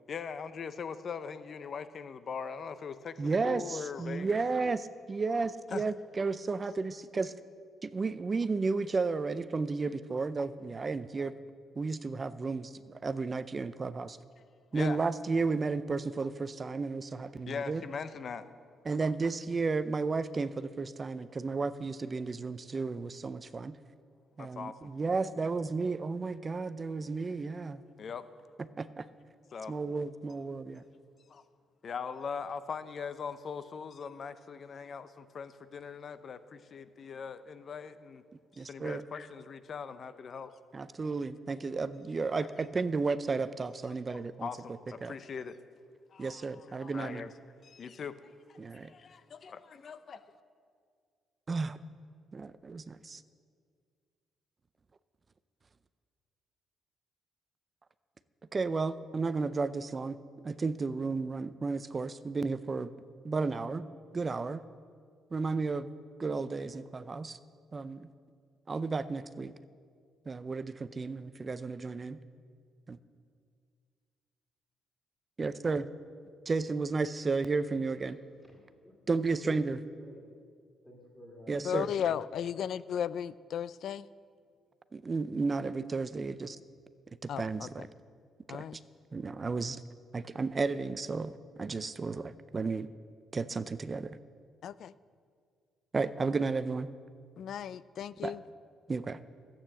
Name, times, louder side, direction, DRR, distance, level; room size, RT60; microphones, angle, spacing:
voice 1, 0.1-3.1 3.4-4.4 5.7-5.8 14.4-14.5 14.7-15.0 17.5-18.5 24.4-24.7 28.0-28.2 29.5-29.7 31.3-31.4 31.8-38.2 38.5-40.5 42.3-42.6 43.9-45.6 46.1-47.3 47.6-50.2, left 6 dB, 50° left, 12 dB, 0.7 m, -41 dB
voice 2, 3.2-7.3 7.8-11.3 11.8-14.2 14.7-17.8 18.9-23.8 24.4-27.8 28.8-29.1 29.7-30.8 38.6-39.0 40.7-44.5 45.0-45.1 46.2-47.3 48.6-48.9 51.5-51.8 52.3-53.2 58.5-60.2 60.4-62.9 63.2-63.9 64.1-64.6 65.3-65.9 66.2-67.4 67.7-68.1 68.7-69.5 70.3-72.2 75.4-75.8 76.5-78.2 79.1-79.8 81.5-81.9 84.9-86.6 87.4-87.9 88.5-88.7 89.1-89.8 90.1-92.9 93.3-94.2 95.9-96.9 98.2-98.3 98.9-99.3, right 4 dB, 30° right, 14 dB, 0.5 m, -33 dB
voice 3, 78.5-79.7 80.0-80.2 80.8-82.2, left 1 dB, 10° left, -3 dB, 2.6 m, -51 dB
voice 4, 81.6-84.1 87.3-87.7 88.5-88.8 94.6-94.9 97.4-98.4, left 9 dB, 70° left, 18 dB, 0.4 m, -35 dB
13.0 x 8.8 x 7.5 m, 2.1 s
cardioid pair, 90°, 0 cm